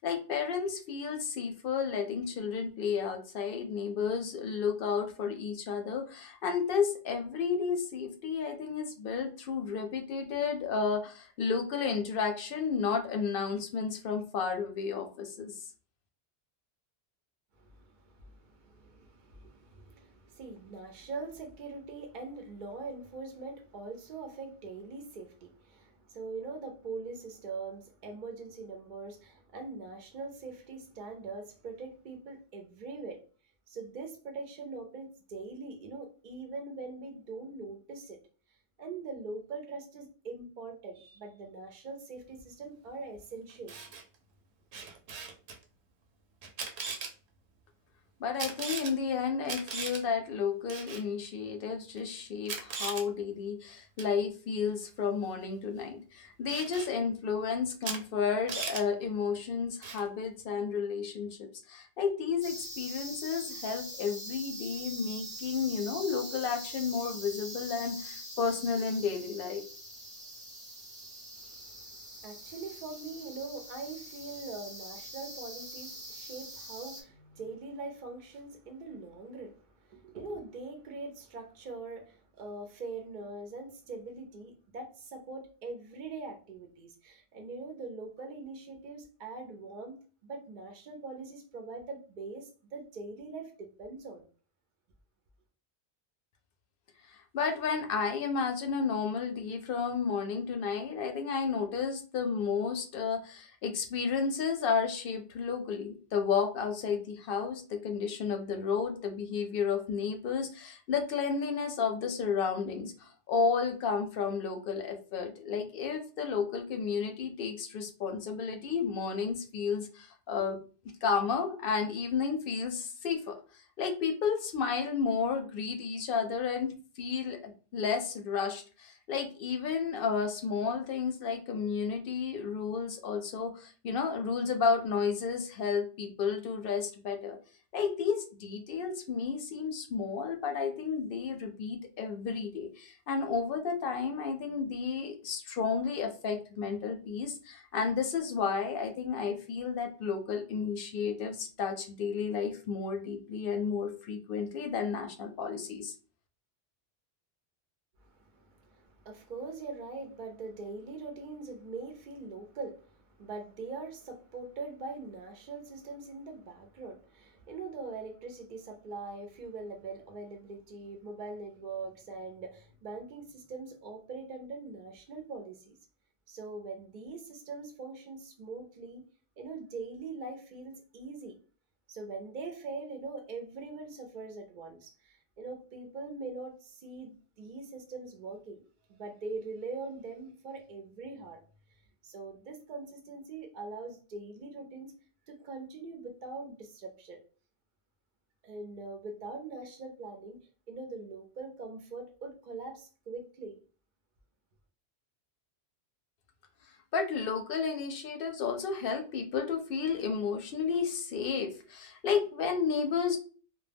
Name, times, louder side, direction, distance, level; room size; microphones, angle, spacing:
voice 1, 0.0-15.6 48.2-69.6 97.1-120.6 121.0-137.4 137.7-155.9 206.9-213.2, left 6 dB, 65° left, 0.7 m, -32 dB
voice 2, 17.6-33.2 33.7-38.2 38.8-43.8 71.4-94.2 158.1-175.7 176.3-179.0 179.4-181.3 181.9-188.6 188.9-191.4 192.0-194.9 195.3-197.2 198.4-200.4 200.7-203.6, right 3 dB, 55° right, 0.6 m, -42 dB
Camera, 43.5-44.0 44.7-45.6 46.4-47.1 48.4-48.9 49.5-50.0 50.7-51.0 52.0-52.1 52.5-53.0 54.0-54.2 56.5-56.9 57.8-58.0 58.3-58.8 59.8-60.1, right 5 dB, 80° right, 0.9 m, -38 dB
sound 1, 62.4-77.0, right 1 dB, 10° right, 0.5 m, -44 dB
2.2 x 2.1 x 3.3 m
omnidirectional pair, 1.1 m